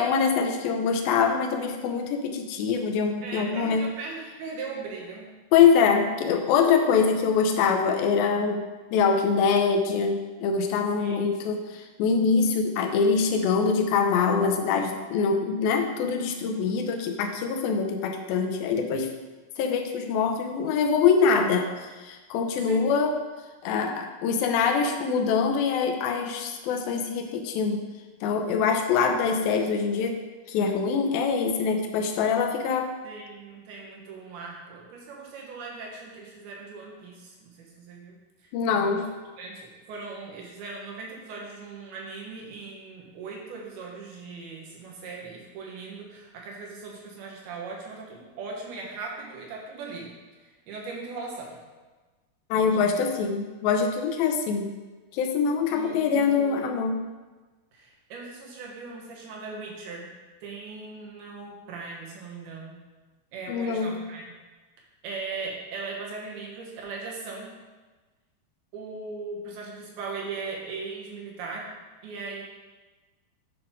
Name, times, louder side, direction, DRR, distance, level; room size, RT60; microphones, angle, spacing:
voice 1, 0.0-3.9 5.5-8.6 8.9-19.1 19.6-21.7 22.0-23.2 23.6-27.8 28.2-30.2 30.5-32.9 38.5-39.1 52.5-54.7 55.1-57.0 63.5-64.0, left 5 dB, 75° left, 4 dB, 2.3 m, -24 dB
voice 2, 3.2-5.4 11.0-11.3 22.6-22.8 33.0-39.0 39.4-50.1 50.4-51.6 52.5-53.0 55.7-57.0 57.7-60.1 60.4-62.7 63.3-64.3 65.0-67.5 68.7-71.7 72.0-72.4, right 4 dB, 70° right, -2 dB, 3.1 m, -39 dB
8.7 x 5.7 x 3.7 m, 1.3 s
omnidirectional pair, 4.7 m